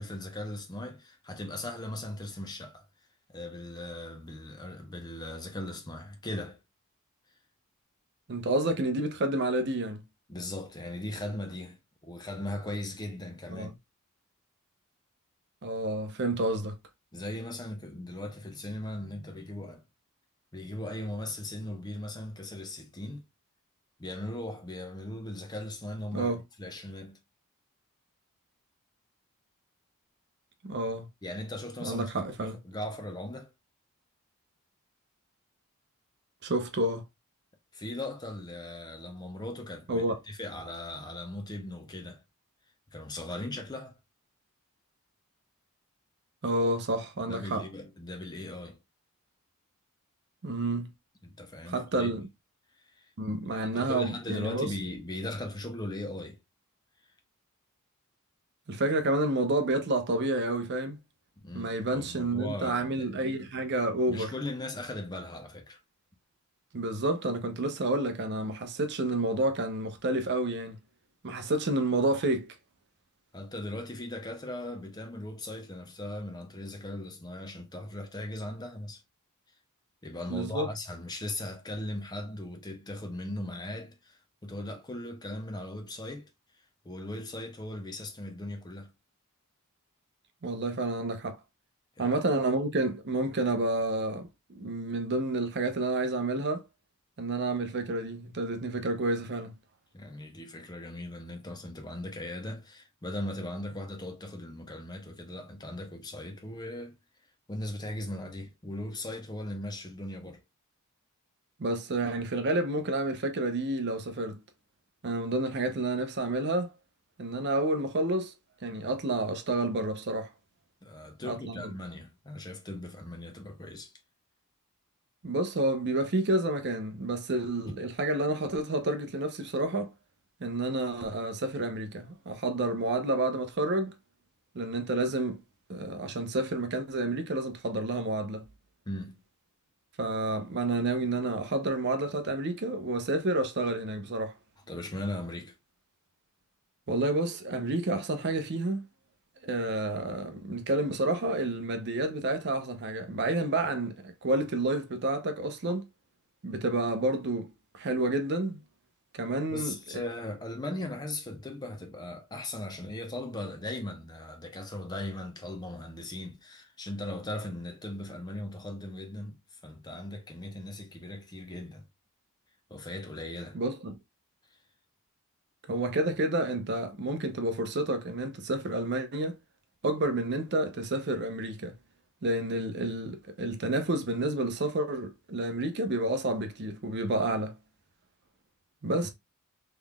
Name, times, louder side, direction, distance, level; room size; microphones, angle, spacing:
voice 1, 0.0-2.9 3.3-6.6 10.3-13.7 17.1-19.8 20.5-23.2 24.0-26.3 26.6-27.2 31.2-33.5 37.7-42.2 42.9-44.0 47.2-48.8 51.2-52.2 52.9-53.1 53.5-56.4 61.4-63.1 64.1-65.8 73.3-79.0 80.0-86.3 86.8-88.9 92.0-92.2 99.9-107.0 107.5-110.4 120.8-123.9 138.9-139.2 144.7-145.6 155.7-155.8 159.5-171.9 172.7-173.6 174.5-174.6 189.0-189.1, left 1 dB, 20° left, 0.6 m, -38 dB
voice 2, 8.3-10.0 13.5-13.7 15.6-16.8 26.1-26.4 30.6-31.1 31.8-32.6 36.4-37.0 39.9-40.2 46.4-47.7 50.4-50.9 51.7-52.3 53.2-54.7 58.7-61.0 61.5-64.3 66.7-70.8 71.2-72.5 80.3-80.7 90.4-91.4 92.0-96.6 97.2-99.5 111.6-114.4 115.0-116.7 117.2-118.3 118.6-120.3 121.2-121.7 125.2-129.9 130.4-133.9 134.5-135.4 135.7-138.5 140.0-144.3 146.9-148.8 149.4-155.8 156.4-158.6 159.1-159.7 173.5-174.0 175.7-179.4 179.8-181.7 182.2-187.6 188.8-189.1, right 2 dB, 50° right, 0.6 m, -29 dB
3.7 x 3.2 x 2.2 m
head